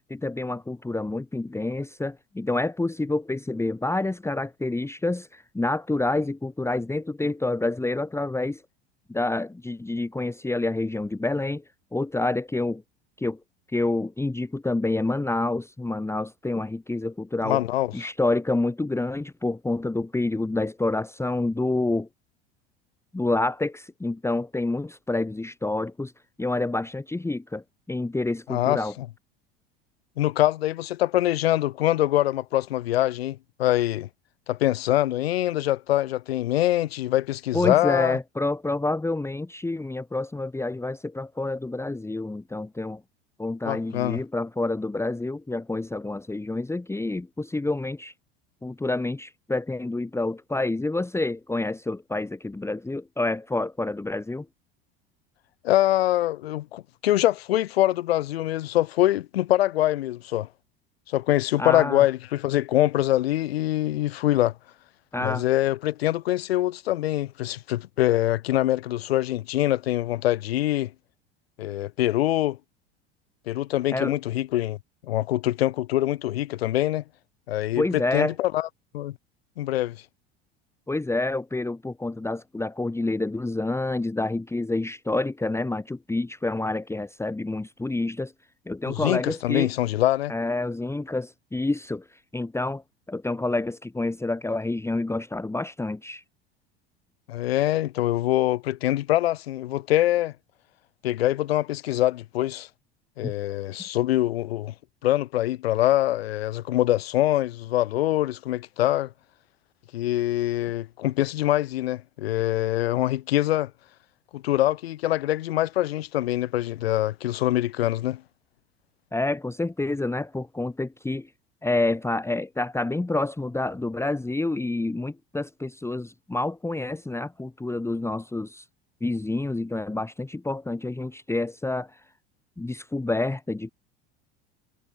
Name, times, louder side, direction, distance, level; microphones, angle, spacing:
voice 1, 0.1-8.6 9.1-11.6 11.9-12.8 13.2-13.4 13.7-17.6 17.9-22.1 23.1-26.1 26.4-28.9 37.5-43.0 43.4-48.1 48.6-54.5 61.6-62.0 65.1-65.4 73.9-74.1 77.8-78.3 80.9-88.3 88.7-89.7 90.3-92.0 92.3-92.8 93.1-96.2 103.2-103.3 119.1-121.3 121.6-128.6 129.0-132.0 132.6-133.7, left 2 dB, 10° left, 1.6 m, -28 dB
voice 2, 17.4-18.1 28.5-29.1 30.2-34.1 34.5-38.2 43.7-44.2 55.6-60.5 61.1-64.5 65.2-70.9 71.6-72.6 73.5-74.8 75.0-77.0 77.5-78.7 78.9-79.1 79.6-80.0 88.9-90.3 97.3-100.3 101.0-102.7 103.2-104.7 105.0-109.1 109.9-113.7 114.3-118.2, left 14 dB, 75° left, 0.9 m, -24 dB
hypercardioid pair, 75°, 31 cm